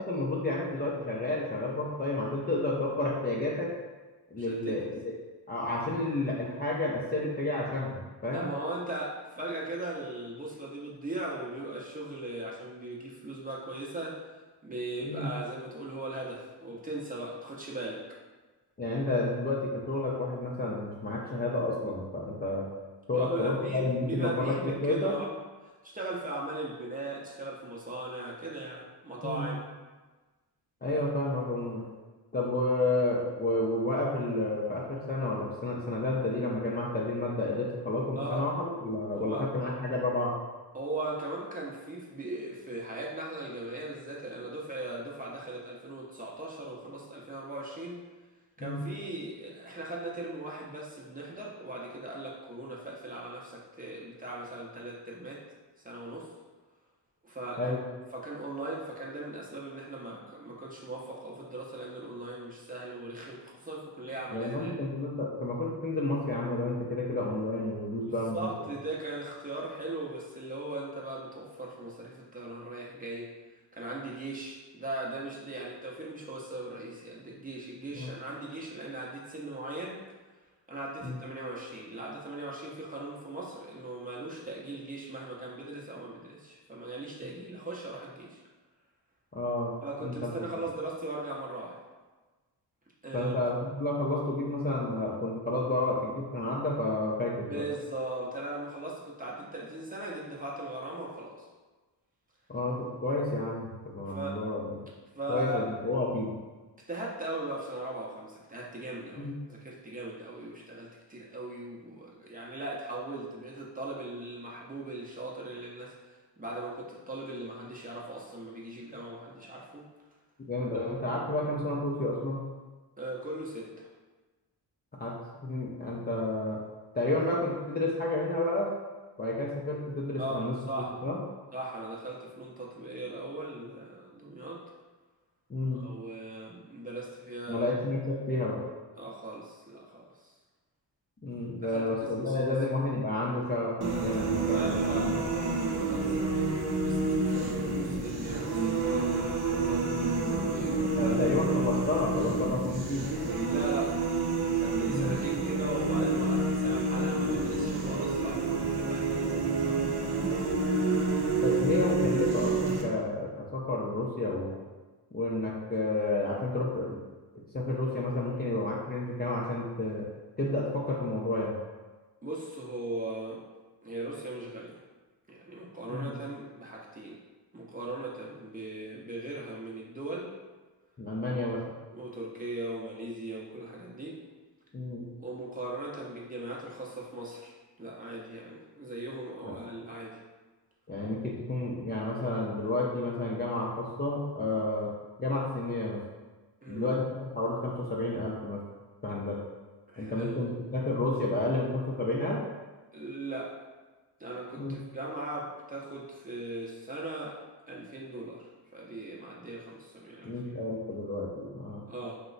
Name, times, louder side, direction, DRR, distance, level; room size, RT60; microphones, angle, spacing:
voice 1, 0.0-3.7 4.3-5.1 5.5-8.5 15.0-15.3 18.8-22.7 23.1-25.1 29.2-29.5 30.8-31.9 32.3-40.3 48.6-48.9 57.6-57.8 64.3-68.5 77.9-78.1 81.0-81.2 89.3-89.8 90.0-90.3 93.1-97.6 102.5-104.9 105.3-106.3 109.2-109.3 120.5-122.4 125.0-126.6 126.9-128.7 129.2-130.6 131.0-131.2 135.5-135.8 137.5-138.6 141.2-145.2 149.8-150.1 150.7-153.1 154.9-155.1 161.4-164.6 165.1-167.0 167.5-170.1 170.4-171.6 175.9-176.2 181.0-181.6 184.7-185.0 189.4-189.5 190.9-194.9 195.2-196.0 196.7-198.6 199.0-199.4 200.0-202.4 204.6-204.7 210.2-211.8, left 2 dB, 20° left, -5 dB, 0.5 m, -31 dB
voice 2, 4.4-4.9 8.3-14.3 14.6-18.0 23.1-25.3 25.6-29.6 38.2-38.4 39.1-39.7 40.7-48.0 48.6-55.4 55.8-56.3 57.2-57.8 58.1-64.9 68.1-73.3 73.7-80.0 80.7-88.4 89.8-91.8 93.0-93.3 97.5-101.5 104.1-104.4 105.1-105.7 106.9-119.9 123.0-123.9 130.2-130.9 131.5-134.6 135.7-137.7 139.0-140.3 141.6-142.6 144.5-151.2 153.5-154.0 154.5-160.6 172.2-173.4 173.8-174.8 175.3-177.2 177.5-180.3 181.9-184.2 185.2-190.2 196.6-196.9 199.9-200.6 202.9-203.5 204.2-207.4 207.7-208.5 208.7-210.4 211.9-212.2, right 2 dB, 20° right, -4 dB, 0.7 m, -39 dB
sound 1, 143.8-162.8, right 3 dB, 60° right, 0.7 m, -29 dB
2.9 x 2.2 x 3.8 m, 1.3 s
cardioid pair, 80°, 44 cm